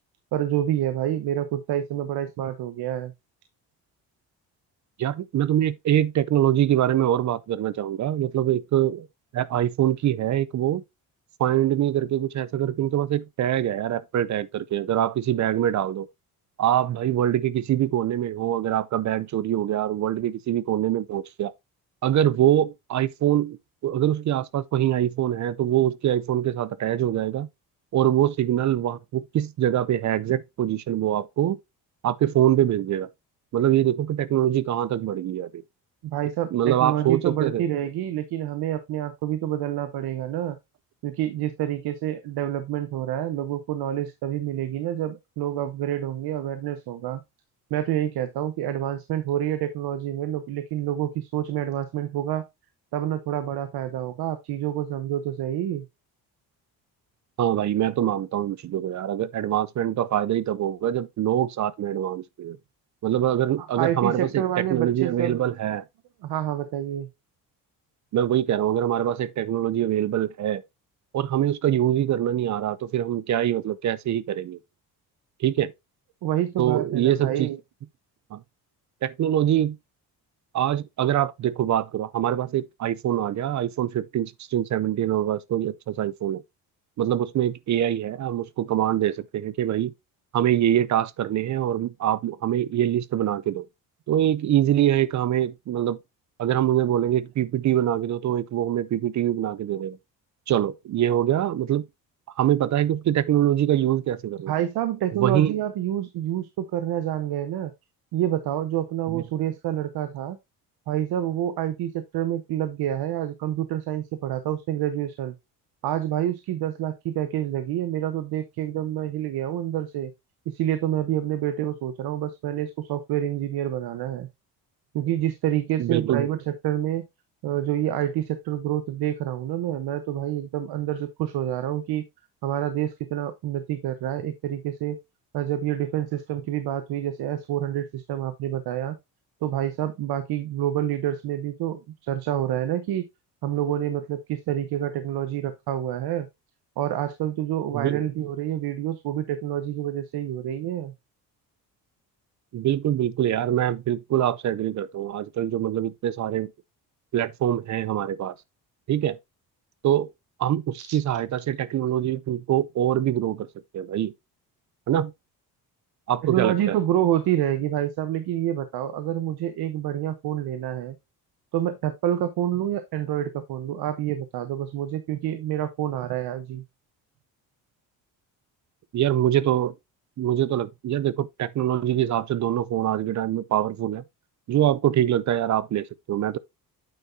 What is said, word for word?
पर जो भी है भाई, मेरा कुत्ता इस समय बड़ा स्मार्ट हो गया है। यार मैं तुम्हें एक, एक टेक्नोलॉजी के बारे में और बात करना चाहूंगा। मतलब एक आईफोन की है एक वो फाइंड मी करके कुछ ऐसा करके उनके पास एक टैग है यार, एप्पल टैग करके। अगर आप किसी बैग में डाल दो, आप भाई वर्ल्ड के किसी भी कोने में हो, अगर आपका बैग चोरी हो गया और वर्ल्ड के किसी भी कोने में पहुंच गया, अगर वो आईफोन, अगर उसके आसपास कहीं आईफोन है तो वो उसके आईफोन के साथ अटैच हो जाएगा। और वो सिग्नल वहाँ वो किस जगह पे है, एग्जैक्ट पोजीशन वो आपको आपके फोन पे भेज देगा। मतलब ये देखो कि टेक्नोलॉजी कहाँ तक बढ़ गई है अभी। भाई साहब, मतलब आप टेक्नोलॉजी सोच तो सकते थे। बढ़ती रहेगी, लेकिन हमें अपने आप को भी तो बदलना पड़ेगा ना। क्योंकि जिस तरीके से डेवलपमेंट हो रहा है, लोगों को नॉलेज तभी मिलेगी ना जब लोग अपग्रेड होंगे, अवेयरनेस होगा। मैं तो यही कहता हूँ कि एडवांसमेंट हो रही है टेक्नोलॉजी में, लो- लेकिन लोगों की सोच में एडवांसमेंट होगा, तब ना थोड़ा बड़ा फायदा होगा। आप चीजों को समझो तो सही। हाँ भाई, मैं तो मानता हूँ इन चीज़ों को यार। अगर एडवांसमेंट का फायदा ही तब होगा जब लोग साथ में एडवांस हुए। मतलब अगर अगर आईटी हमारे पास सेक्टर एक वाले टेक्नोलॉजी बच्चे सब। अवेलेबल है, हाँ हाँ, बताइए। मैं वही कह रहा हूँ, अगर हमारे पास एक टेक्नोलॉजी अवेलेबल है और हमें उसका यूज ही करना नहीं आ रहा, तो फिर हम क्या ही, मतलब कैसे ही करेंगे। ठीक है। वही तो बात तो है ना ये सब भाई। चीज, हाँ, टेक्नोलॉजी आज अगर आप देखो, बात करो, हमारे पास एक आईफोन आ गया, आईफोन फिफ्टीन सिक्सटीन सेवनटीन होगा, उसको अच्छा सा आईफोन है। मतलब उसमें एक एआई है, हम उसको कमांड दे सकते हैं कि भाई हमें ये ये टास्क करने हैं और आप हमें ये लिस्ट बना के दो। तो एक इजीली है, एक हमें मतलब अगर हम उन्हें बोलेंगे एक पीपीटी बना के दो, तो एक वो हमें पीपीटी भी बना के दे देगा। चलो ये हो गया। मतलब हमें पता है कि उसकी टेक्नोलॉजी का यूज कैसे करना है। भाई साहब, वहीं टेक्नोलॉजी आप यूज यूज तो करना जान गए ना। ये बताओ, जो अपना वो सुरेश का लड़का था, भाई साहब वो आईटी सेक्टर में लग गया है। आज कंप्यूटर साइंस से पढ़ा था उसने ग्रेजुएशन। आज भाई उसकी दस लाख की पैकेज लगी है। मेरा तो देख के एकदम मैं हिल गया हूँ अंदर से। इसीलिए तो मैं अभी अपने बेटे को सोच रहा हूँ, बस मैंने इसको सॉफ्टवेयर इंजीनियर बनाना है। क्योंकि जिस तरीके से बिल्कुल प्राइवेट सेक्टर में अ, जो ये आईटी सेक्टर ग्रोथ देख रहा हूँ ना मैं मैं तो भाई एकदम अंदर से खुश हो जा रहा हूँ कि हमारा देश कितना उन्नति कर रहा है एक तरीके से। अ, जब ये डिफेंस सिस्टम की भी बात हुई, जैसे एस फोर हंड्रेड सिस्टम आपने बताया, तो भाई साहब बाकी ग्लोबल लीडर्स में भी तो चर्चा हो रहा है ना कि हम लोगों ने मतलब किस तरीके का टेक्नोलॉजी रखा हुआ है। और आजकल तो जो वायरल भी हो रही है वीडियोस, वो भी टेक्नोलॉजी की वजह से ही हो रही है। बिल्कुल बिल्कुल यार, मैं बिल्कुल आपसे एग्री करता हूँ। आजकल जो मतलब इतने सारे प्लेटफॉर्म हैं हमारे पास, ठीक है, तो हम उसकी सहायता से टेक्नोलॉजी को और भी ग्रो कर सकते हैं भाई, है ना। आपको क्या टेक्नोलॉजी लगता तो है? ग्रो होती रहेगी भाई साहब, लेकिन ये बताओ, अगर मुझे एक बढ़िया फोन लेना है, तो मैं एप्पल का फोन लूं या एंड्रॉइड का फोन लूं? आप ये बता दो बस मुझे, क्योंकि मेरा फोन आ रहा है आज ही। यार मुझे तो मुझे तो लग यार देखो, टेक्नोलॉजी के हिसाब से दोनों फोन आज के टाइम में पावरफुल है। जो आपको ठीक लगता है यार, आप ले सकते हो। मैं तो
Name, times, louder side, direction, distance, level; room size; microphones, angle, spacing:
voice 1, 0.3-3.1 36.0-40.6 41.0-47.2 47.7-52.4 52.9-55.8 63.6-65.4 66.2-67.1 76.2-77.6 104.5-107.7 108.1-110.4 110.9-115.3 115.8-120.1 120.5-124.3 124.9-127.0 127.4-132.0 132.4-135.0 135.3-139.0 139.4-141.8 142.1-143.1 143.4-146.3 146.8-150.9 160.7-160.8 166.2-171.0 171.5-176.6, right 11 dB, 70° right, 0.9 m, -27 dB
voice 2, 5.0-9.1 9.3-10.8 11.4-16.1 16.6-21.5 22.0-23.6 23.8-27.5 27.9-31.6 32.0-33.1 33.5-35.6 36.5-37.6 57.4-62.6 63.0-64.4 64.7-65.8 68.1-70.6 71.1-74.6 75.4-75.7 76.6-77.5 78.3-78.4 79.0-79.8 80.5-86.4 87.0-89.9 90.3-93.7 94.1-96.0 96.4-100.0 100.5-101.9 102.4-104.5 105.1-105.5 109.1-109.2 125.8-126.3 147.7-148.0 152.5-156.5 157.1-158.3 158.9-159.2 159.8-160.1 160.4-163.5 163.7-164.1 164.9-165.1 166.1-166.8 178.9-179.7 180.2-184.0 184.5-186.4, right 11 dB, 50° right, 0.5 m, -24 dB
8.8 x 5.8 x 2.7 m
cardioid pair, 110°, 38 cm